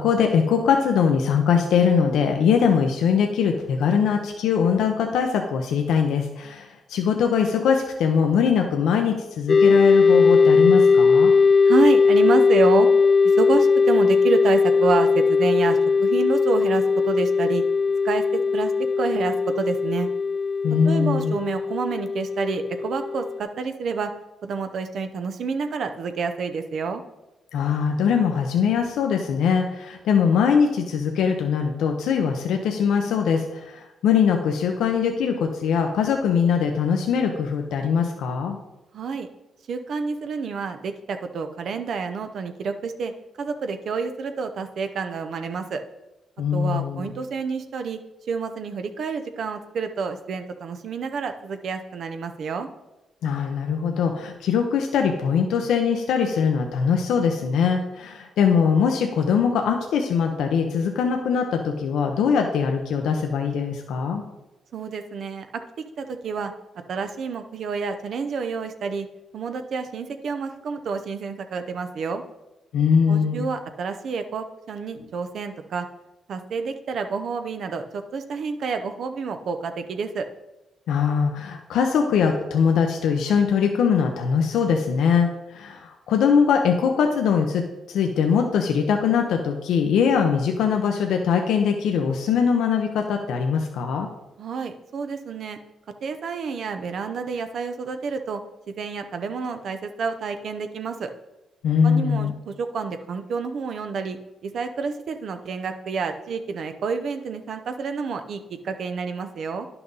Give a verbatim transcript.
ここでエコ活動に参加しているので、家でも一緒にできる手軽な地球温暖化対策を知りたいんです。仕事が忙しくても無理なく毎日続けられる方法ってありますか？はい、ありますよ。忙しくてもできる対策は節電や食品ロスを減らすことでしたり、使い捨てプラスチックを減らすことですね。うー例えば照ん。明をこまめに消したり、エコバッグを使ったりすれば、子供と一緒に楽しみながら続けやすいですよ。ああ、どれも始めやすそうですね。でも毎日続けるとなるとつい忘れてしまいそうです。無理なく習慣にできるコツや家族みんなで楽しめる工夫ってありますか？はい。習慣にするには、できたことをカレンダーやノートに記録して家族で共有すると達成感が生まれます。あうーとはポイントん。制にしたり、週末に振り返る時間を作ると自然と楽しみながら続けやすくなりますよ。ああ、なるほど。記録したりポイント制にしたりするのは楽しそうですね。でも、もし子供が飽きてしまったり続かなくなった時はどうやってやる気を出せばいいですか？そうですね。飽きてきた時は、新しい目標やチャレンジを用意したり、友達や親戚を巻き込むと新鮮さが出ますよ。うー今週ん。は新しいエコアクションに挑戦とか、達成できたらご褒美など、ちょっとした変化やご褒美も効果的です。ああ、家族や友達と一緒に取り組むのは楽しそうですね。子供がエコ活動につついてもっと知りたくなった時、家や身近な場所で体験できるおすすめの学び方ってありますか？はい、そうですね。家庭菜園やベランダで野菜を育てると、自然や食べ物の大切さを体験できます。うー他にもん。図書館で環境の本を読んだり、リサイクル施設の見学や地域のエコイベントに参加するのもいいきっかけになりますよ。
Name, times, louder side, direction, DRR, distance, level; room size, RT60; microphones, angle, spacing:
voice 1, 0.0-11.3 20.6-21.3 27.5-38.6 46.4-47.1 53.2-64.2 72.7-73.4 80.9-94.1 101.6-102.3, left 6 dB, 85° left, 3 dB, 0.8 m, -22 dB
sound 1, 9.5-23.4, left 5 dB, 40° left, 0.4 m, -19 dB
voice 2, 11.6-12.9 13.2-17.6 18.0-18.7 19.0-20.1 20.8-24.1 24.4-27.0 38.9-39.3 39.7-43.1 43.4-45.8 46.5-48.0 48.3-52.7 64.7-65.6 66.0-66.5 66.9-69.1 69.3-72.2 73.1-75.9 76.3-80.3 94.4-95.6 96.0-98.4 98.8-101.1 101.8-104.2 104.4-109.7, right 5 dB, 65° right, 7 dB, 0.7 m, -28 dB
10.5 x 5.9 x 4.0 m, 0.98 s
cardioid pair, 90°, 0 cm